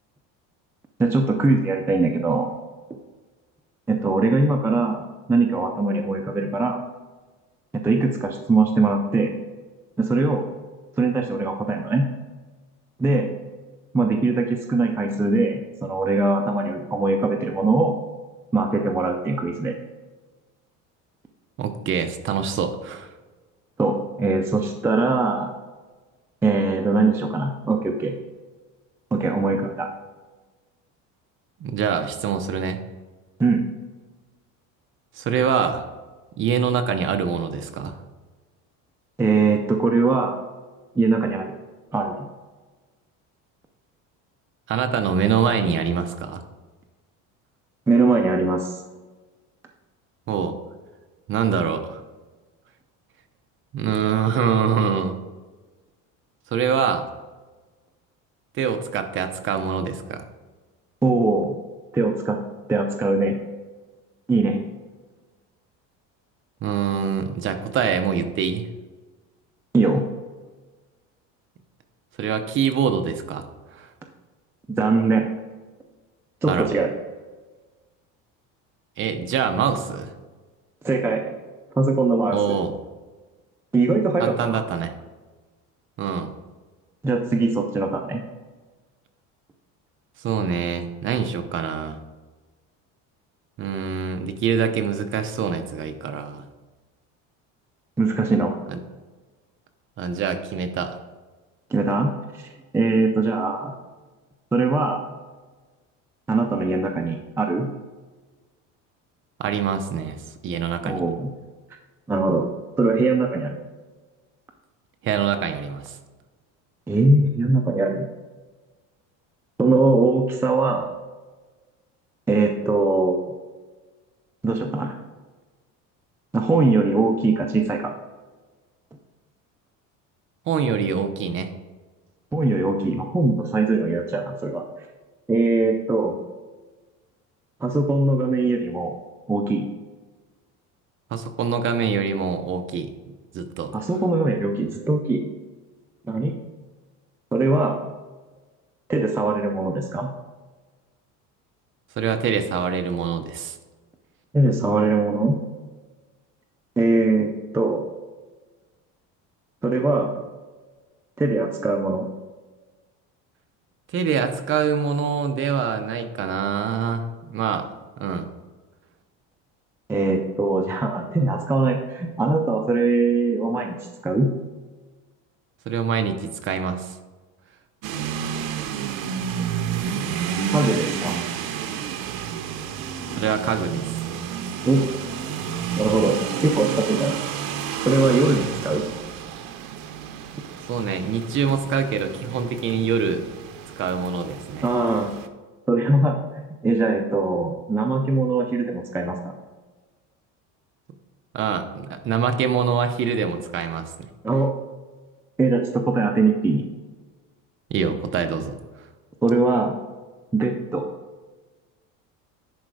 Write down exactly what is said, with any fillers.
じゃあちょっとクイズやりたいんだけど、えっと、俺が今から何かを頭に思い浮かべるから、えっと、いくつか質問してもらって、でそれを、それに対して俺が答えるのね。で、まあ、できるだけ少ない回数で、その俺が頭に思い浮かべてるものを、まあ、当ててもらうっていうクイズで。オッケー、楽しそと、えー、そしたら、えーと、何にしようかな。オッケーオッケー。オッケー、思い浮かべた。う。じゃあ質問するね。うん。それは家の中にあるものですか？えーっと、これは家の中にある。ああなたの目の前にありますか？る。目の前にあります。おう、なんだろう。うーん。それは手を使って扱うものですか？おおー、手を使って扱うね。いいね。うーん、じゃあ答えもう言っていい？いいよ。それはキーボードですか？残念。ちょっと違う。え、じゃあマウス？正解。パソコンのマウおス。意外と早か簡った単だな。ったね。うん。じゃあ次そっちのターンね。そうね。何にしよっかな。うーん、できるだけ難しそうなやつがいいから。難しいの。あ、じゃあ決めた。決めた。えーと、じゃあ、それは、あなたの家の中にある？ありますね。家の中おに。おー。なるほど。それは部屋の中にある。部屋の中にあります。えー、部屋の中にある。その大きさは、えーと、どうしようかな。本より大きいか小さいか。本より大きいね。本より大きい。まあ本のサイズにもよっちゃうな、それは。えーと、パソコンの画面よりも大きい。パソコンの画面よりも大きい。ずっと。パソコンの画面より大きい。ずっと大きい。何それは手で触れるものですか？それは手で触れるものです。手で触れるもの。えーっと、それは手で扱うもの。手で扱うものではないかな。まあ、うん。えーっと、じゃあ手で扱わない。あなたはそれを毎日使う？それを毎日使います。家具ですか？それは家具です。お、なるほど。結構使ってたな。それは夜に使う？そうね、日中も使うけど、基本的に夜使うものですね。ああ、それは、え、じゃあ、えっと、怠け者は昼でも使いますか？ああ、な怠け者は昼でも使いますね。お、え、じゃあちょっと答え当てに行っていい？いいよ、答えどうぞ。それは、ベッド。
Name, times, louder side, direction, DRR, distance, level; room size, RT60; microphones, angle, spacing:
voice 1, 1.0-2.5 2.9-3.0 3.9-6.8 7.7-9.3 10.0-10.5 11.0-12.1 13.0-13.3 13.9-17.9 18.5-19.7 23.8-25.5 26.4-28.2 29.1-29.9 33.4-33.6 39.2-40.4 41.0-41.5 41.9-42.2 47.9-48.8 61.0-61.5 61.9-62.4 62.7-63.4 64.3-64.6 69.7-70.1 74.7-75.3 76.4-76.9 80.8-81.3 81.8-82.4 83.7-84.6 87.0-88.2 98.0-98.6 101.7-102.1 102.4-102.5 102.7-103.7 104.5-105.0 106.3-107.7 110.8-111.3 112.1-112.5 112.8-113.6 116.9-118.1 119.6-120.9 122.3-123.3 124.4-125.0 126.3-127.9 132.3-134.6 135.3-136.2 137.6-138.9 139.3-139.7 143.7-145.2 146.1-146.4 147.3-147.8 148.9-150.1 154.3-155.5 156.8-157.8 159.6-160.2 161.2-162.1 169.9-173.8 174.0-174.3 180.5-181.2 184.6-184.8 185.8-187.2 187.8-188.8 194.6-195.1 195.7-196.2 196.6-199.3 204.2-204.5 205.4-206.6 209.2-209.8 210.3-210.9, right 3 dB, 5° right, 3 dB, 0.4 m, -21 dB
voice 2, 21.6-23.1 31.6-32.8 35.2-35.8 36.4-37.9 44.7-46.4 50.3-50.5 51.3-52.0 53.7-55.2 56.5-57.0 58.6-60.2 66.6-68.6 72.2-73.4 73.7-73.9 76.5-76.7 79.0-80.1 82.3-82.7 84.2-84.9 86.0-86.3 90.2-92.0 93.6-96.5 98.7-98.8 100.0-100.9 109.4-110.2 110.4-111.0 115.0-116.0 130.5-131.5 141.1-142.9 143.3-143.7 152.0-153.5 163.9-167.7 168.0-168.3 175.7-177.0 183.2-184.0 184.3-184.4 190.7-193.2 193.8-194.7 201.3-203.9 207.7-208.6, right 7 dB, 35° right, 7 dB, 0.8 m, -24 dB
sound 1, 177.8-195.3, right 8 dB, 75° right, 0.9 m, -30 dB
10.5 x 4.4 x 4.8 m, 1.3 s
cardioid pair, 160°, 34 cm